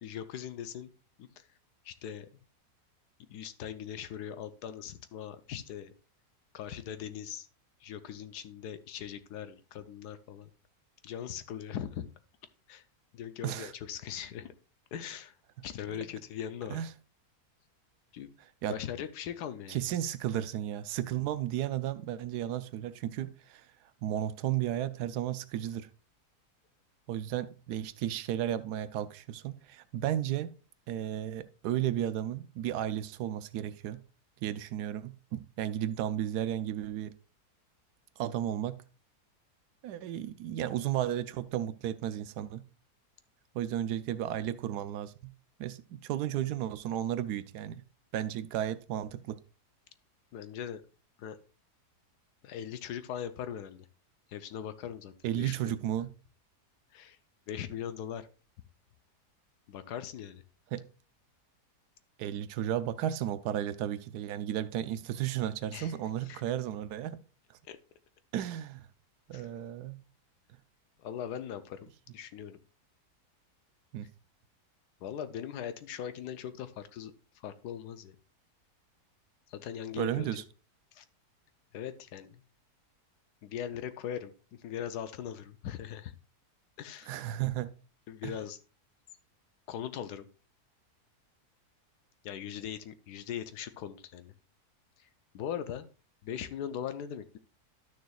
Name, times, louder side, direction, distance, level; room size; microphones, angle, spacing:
voice 1, 0.0-0.9 1.2-1.3 1.8-2.3 3.3-5.9 6.5-7.5 7.8-10.5 11.0-12.1 12.7-12.8 13.1-14.5 14.9-15.3 15.6-16.8 18.1-18.3 18.7-19.8 50.3-50.8 51.2-51.4 52.4-53.9 54.3-55.7 56.9-57.2 57.5-58.3 59.7-60.4 65.7-65.9 66.3-66.4 67.6-67.8 69.3-69.5 71.0-72.6 75.0-77.1 77.4-78.2 79.5-80.3 80.9-81.0 81.7-82.4 83.4-86.1 86.8-87.2 88.1-88.6 89.7-90.3 92.2-94.3 95.0-95.1 95.3-95.9 96.2-97.4, left 9 dB, 85° left, 1.3 m, -40 dB
voice 2, 19.7-23.7 24.0-25.9 27.1-30.5 30.9-34.0 34.4-37.1 38.2-38.8 39.8-42.6 43.5-45.3 45.6-47.8 48.1-49.4 55.2-56.1 60.7-60.8 62.2-67.2 68.3-68.9 69.3-70.0 73.9-74.1 80.0-80.4 87.1-87.7 88.2-88.3, right 11 dB, 80° right, 1.1 m, -33 dB
11.5 x 6.5 x 2.3 m
omnidirectional pair, 1.7 m